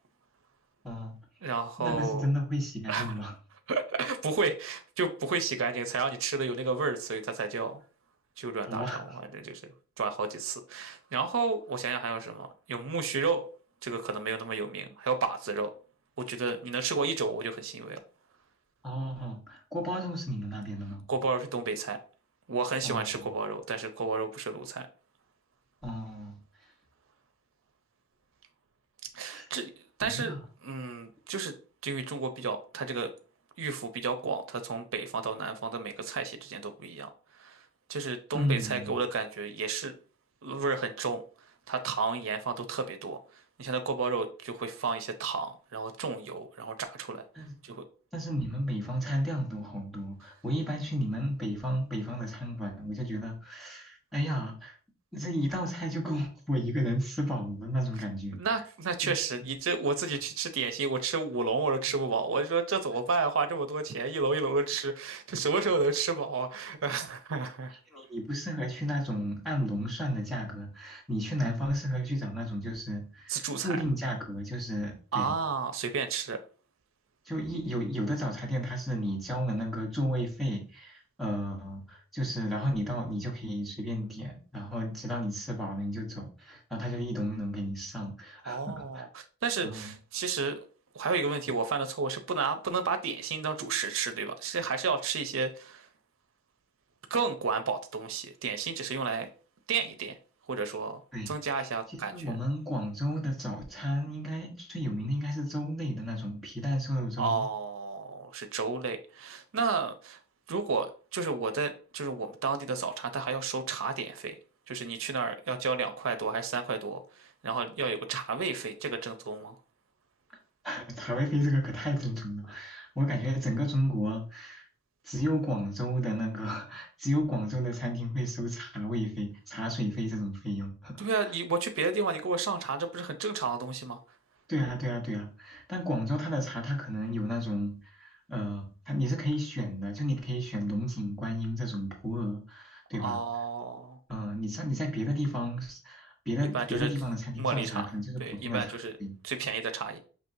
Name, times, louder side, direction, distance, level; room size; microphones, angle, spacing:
voice 1, 0.8-1.2 1.8-3.3 8.6-9.0 18.8-21.0 22.8-23.3 25.8-26.4 29.3-29.5 30.0-30.4 38.3-38.9 47.3-47.5 48.1-54.7 55.1-58.4 59.0-59.2 67.9-75.3 77.2-89.1 89.6-89.9 101.1-107.5 120.6-124.6 125.0-131.3 134.5-143.2 144.1-149.1, equal, ahead, 1.1 m, -33 dB
voice 2, 1.4-2.2 2.9-3.1 3.7-7.8 8.4-9.7 10.0-13.5 13.8-15.7 16.2-18.0 21.1-22.0 22.5-24.9 29.1-29.7 30.0-30.3 30.6-31.5 31.8-33.1 33.6-37.1 37.4-37.6 37.9-39.9 40.4-41.2 41.7-43.2 43.6-47.2 47.6-47.8 58.4-67.7 73.3-73.8 75.1-76.4 88.5-90.7 90.9-95.8 97.1-99.3 99.7-100.1 100.5-101.0 101.3-102.3 107.2-110.2 110.5-114.4 114.7-119.5 131.0-134.0 142.9-144.0 146.5-146.9 147.4-147.9 148.2-148.9 149.2-150.0, right 4 dB, 75° right, 0.6 m, -32 dB
6.0 x 3.0 x 2.6 m
head